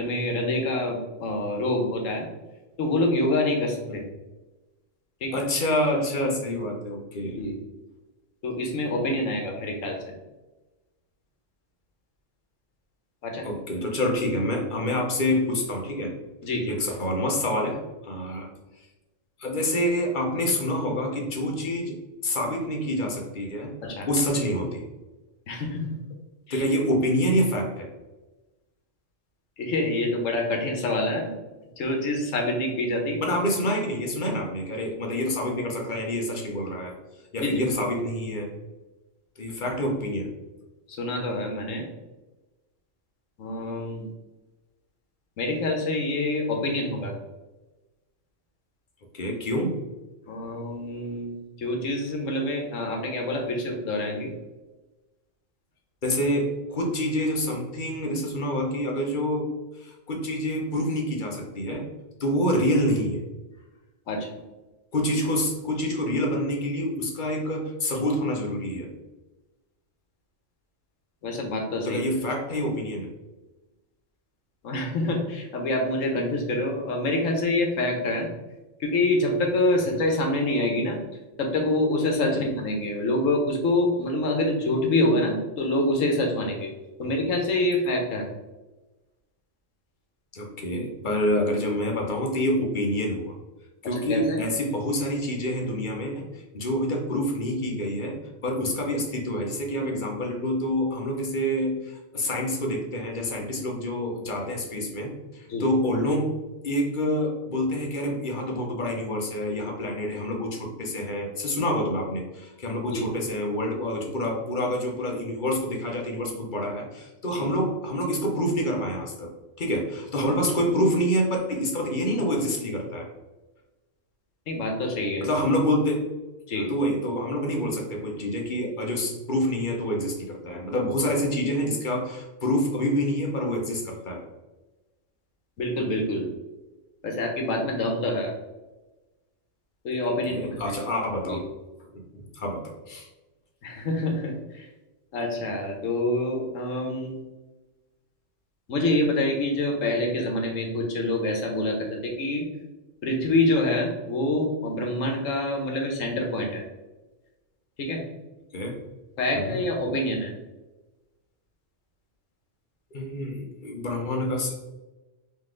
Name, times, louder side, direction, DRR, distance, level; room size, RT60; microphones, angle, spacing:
voice 1, 0.0-2.2 2.8-4.0 5.2-5.3 7.4-7.6 8.4-10.0 13.2-13.5 16.4-16.8 23.8-24.1 25.5-25.9 26.5-26.6 29.6-31.3 31.8-33.3 37.4-37.7 39.6-39.7 40.9-41.8 43.4-44.1 45.4-47.1 50.3-54.3 64.1-64.3 71.2-72.0 74.6-78.3 78.8-81.0 81.4-86.7 87.0-88.3 93.8-94.4 105.5-105.7 112.9-113.1 117.3-117.5 124.5-125.3 126.5-126.7 135.6-136.3 137.0-138.3 139.8-140.7 141.3-141.4 143.6-144.7 145.1-147.2 148.7-152.4 153.0-156.6 157.8-158.0 159.2-160.3, left 1 dB, 80° left, 2 dB, 1.3 m, -26 dB
voice 2, 5.3-7.4 13.4-16.1 16.7-18.5 19.4-22.0 22.2-23.7 24.1-24.8 26.5-27.9 33.2-37.0 37.3-38.5 39.4-40.3 49.1-49.8 56.0-59.5 59.8-61.9 62.2-63.2 64.9-68.9 71.8-73.1 79.9-80.0 82.3-82.5 87.0-87.1 90.3-93.3 93.8-106.4 106.6-119.3 119.6-123.1 125.2-126.0 126.5-134.3 140.3-141.4 141.9-143.1 158.5-158.7 159.3-159.6 162.9-164.5, equal, 45° left, 1 dB, 0.9 m, -27 dB
3.9 x 3.2 x 3.7 m, 1.1 s
omnidirectional pair, 1.3 m